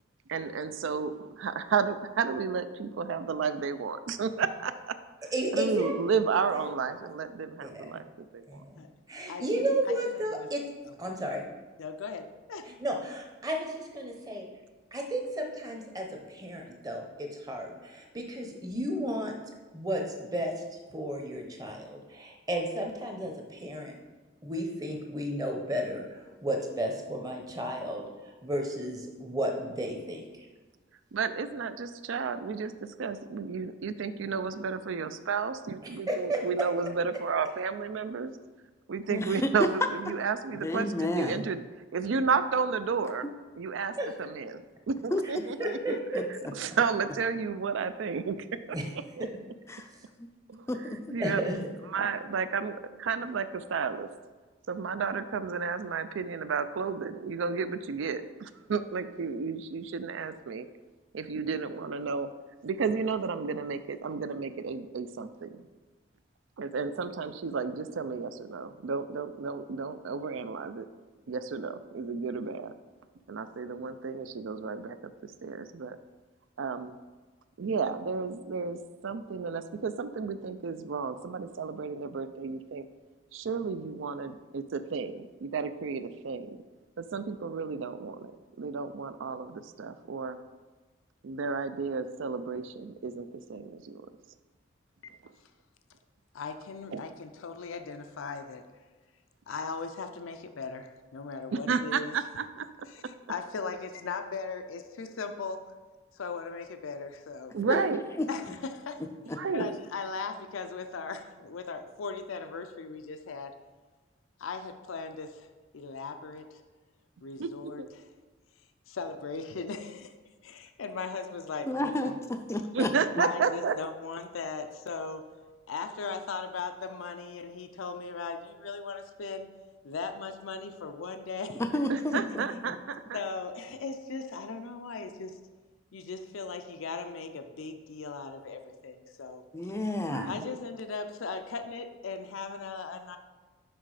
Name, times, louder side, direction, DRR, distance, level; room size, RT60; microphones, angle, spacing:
voice 1, 0.3-5.0 5.5-8.1 8.3-8.4 31.1-38.3 38.9-41.6 41.9-43.3 43.6-46.0 46.6-48.5 48.9-49.3 50.5-50.6 51.1-51.4 51.9-54.1 54.7-60.7 61.1-62.3 62.6-65.6 66.6-70.9 71.3-72.7 73.3-75.0 75.2-76.0 76.6-76.9 77.6-82.9 83.3-86.6 87.0-88.3 88.6-90.4 91.2-94.0 95.2-95.3 96.9-97.0 101.5-102.7 107.5-108.0 109.4-109.7 117.4-117.9 122.7-123.8 131.9-133.2 140.0-140.6, right 5 dB, 75° right, 12 dB, 0.4 m, -32 dB
voice 2, 5.3-5.9 6.5-6.6 7.6-8.0 8.5-8.8 9.1-10.6 11.0-11.4 12.7-14.5 14.9-19.4 19.7-20.5 20.9-23.9 24.4-30.5 36.1-36.4 44.0-44.1 45.2-45.3 45.6-46.2 48.7-48.8 51.2-51.5, right 1 dB, 20° right, 2 dB, 0.8 m, -33 dB
voice 3, 9.3-10.0 10.3-10.5 11.8-12.7 95.0-95.1 96.3-98.6 99.5-102.1 102.9-105.6 106.1-107.5 108.3-109.0 109.5-113.5 114.4-115.5 115.7-116.6 117.2-117.8 118.9-120.1 120.4-122.2 123.2-125.2 125.7-129.5 129.8-131.6 133.1-135.4 135.9-139.4 140.2-143.2, left 4 dB, 90° left, 8 dB, 0.5 m, -38 dB
voice 4, 39.1-39.7 40.6-41.4 45.1-45.2 45.9-46.2 49.7-49.9 50.2-50.3 50.7-51.0 107.7-107.8 108.2-108.3 109.3-109.4 121.7-122.9 131.6-132.5 139.5-140.3, left 1 dB, 15° left, 7 dB, 0.4 m, -31 dB
6.0 x 5.4 x 4.8 m, 1.3 s
head